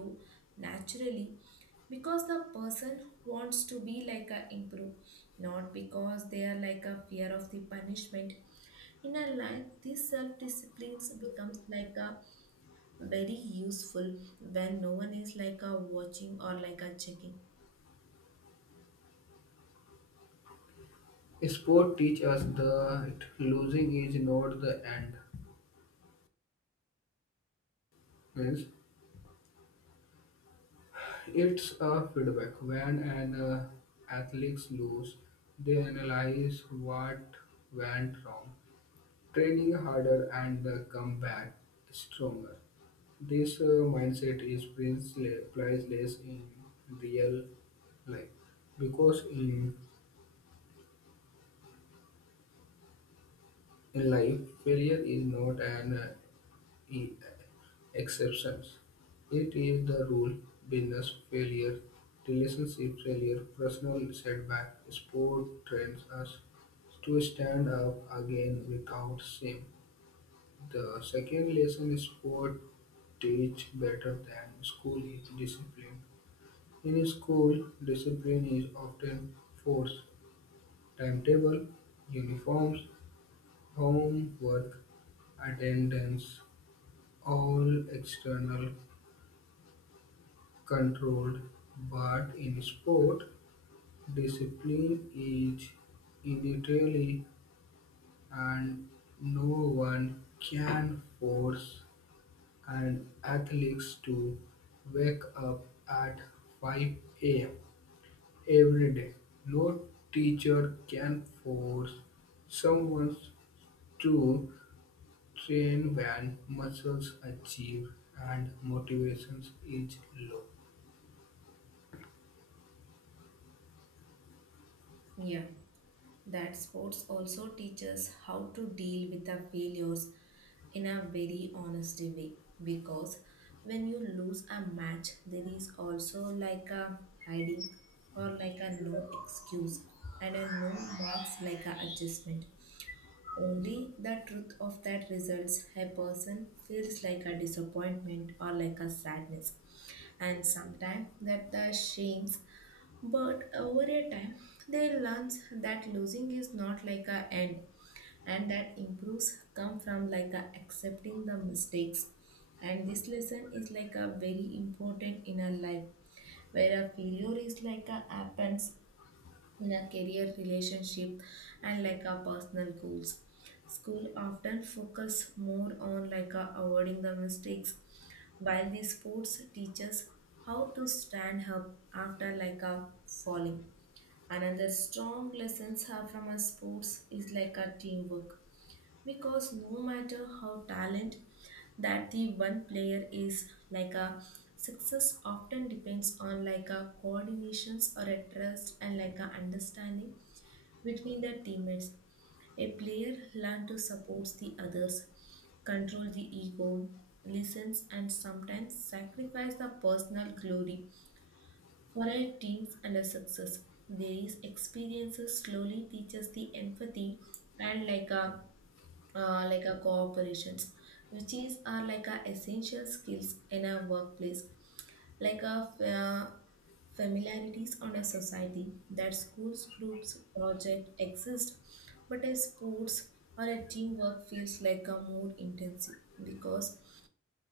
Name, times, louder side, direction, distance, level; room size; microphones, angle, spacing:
voice 1, 0.0-1.6 1.9-12.3 13.0-17.4 125.2-125.6 126.3-137.7 138.1-139.8 140.2-142.9 143.4-162.1 162.6-168.7 169.6-180.0 180.4-183.7 184.3-188.4 189.0-201.9 202.6-211.0 211.9-217.3 217.6-218.6 219.1-224.4 224.8-226.4 227.0-233.0 233.4-237.1, right 4 dB, 80° right, 0.4 m, -38 dB
voice 2, 20.5-20.9 21.3-25.2 28.3-28.6 30.9-33.8 34.1-35.1 35.6-37.4 37.7-38.5 39.3-41.5 41.9-42.5 43.2-47.4 48.1-48.3 48.8-49.7 51.6-51.7 53.9-56.1 56.9-57.3 57.9-58.8 59.3-60.3 60.6-61.8 62.2-69.7 70.6-72.5 73.2-76.0 76.4-76.5 76.8-79.3 79.6-80.3 81.0-81.6 82.1-83.0 83.7-85.0 85.4-86.4 87.2-88.7 90.7-93.3 94.0-95.7 96.2-97.2 98.3-98.8 99.2-101.8 102.6-104.4 104.8-105.6 105.9-106.3 106.6-107.6 107.9-108.0 108.5-109.1 109.4-109.8 110.1-112.0 112.5-113.3 113.9-114.5 115.3-120.4 121.9-122.1 123.2-123.3 124.9-125.0 150.0-150.1 152.9-153.0 169.2-169.3, left 4 dB, 80° left, 0.4 m, -32 dB
sound 1, 137.2-137.8 138.2-142.3 142.6-142.7 142.9-143.8, equal, 15° left, 0.6 m, -45 dB
2.1 x 2.1 x 3.5 m
head